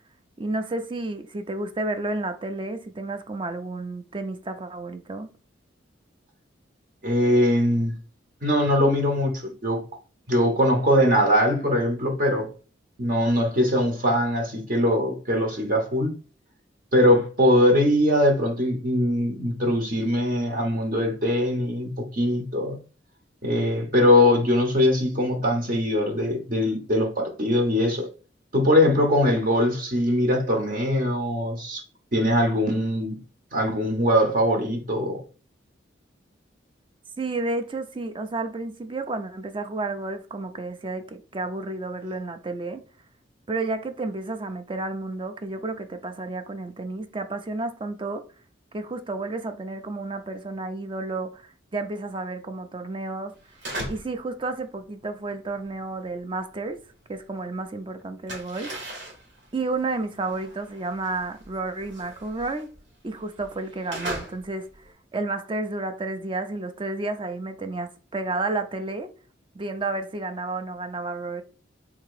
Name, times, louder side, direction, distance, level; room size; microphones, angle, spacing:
voice 1, 0.4-5.3 37.2-42.8 43.5-48.2 48.7-53.3 53.9-56.8 57.1-58.7 59.5-62.7 63.0-64.7 65.1-69.1 69.5-71.4, right 2 dB, 25° right, 0.5 m, -31 dB
voice 2, 7.0-8.0 8.4-9.3 9.6-9.8 10.3-12.5 13.0-16.1 16.9-22.8 23.4-28.1 28.5-31.8 32.1-33.2 33.5-35.2, left 1 dB, 45° right, 1.0 m, -21 dB
sound 1, 53.4-54.2 54.5-57.5 57.7-64.9, right 1 dB, 70° right, 1.6 m, -39 dB
3.6 x 2.9 x 4.7 m
head